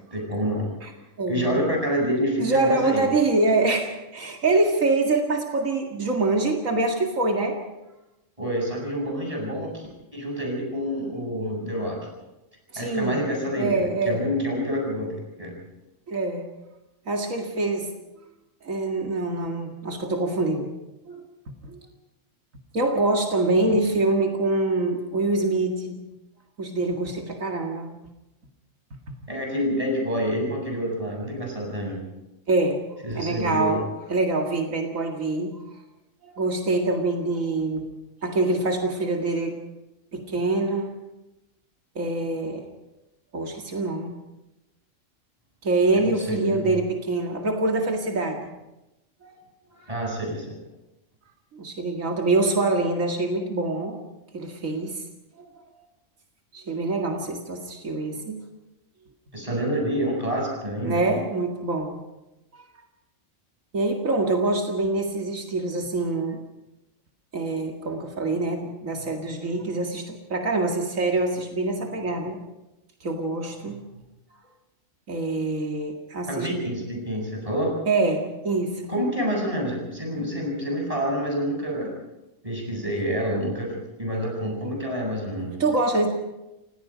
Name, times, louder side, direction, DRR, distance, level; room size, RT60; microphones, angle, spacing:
voice 1, 0.1-0.7 1.3-3.1 8.4-12.0 12.8-15.5 29.3-32.0 33.0-33.8 46.0-46.7 49.9-50.5 59.3-61.0 76.3-77.7 78.9-81.9 82.4-83.7 84.0-85.5, equal, 25° right, -1 dB, 7.8 m, -27 dB
voice 2, 1.2-1.6 2.4-7.6 12.7-13.2 13.6-14.3 16.1-16.4 17.1-17.9 18.6-20.7 21.1-21.2 21.7-21.8 22.7-26.0 26.6-27.9 32.5-32.8 33.1-35.6 36.3-37.9 38.2-39.6 40.1-40.9 42.0-42.7 43.3-44.1 45.6-48.5 49.2-49.3 51.5-54.0 54.3-55.0 55.4-55.5 56.5-58.4 60.8-62.0 63.7-66.4 67.3-72.4 73.0-73.8 75.1-76.5 77.9-78.9 85.3-86.1, right 2 dB, 90° right, 2 dB, 2.5 m, -25 dB
29.0 x 18.0 x 5.1 m, 0.97 s
omnidirectional pair, 1.3 m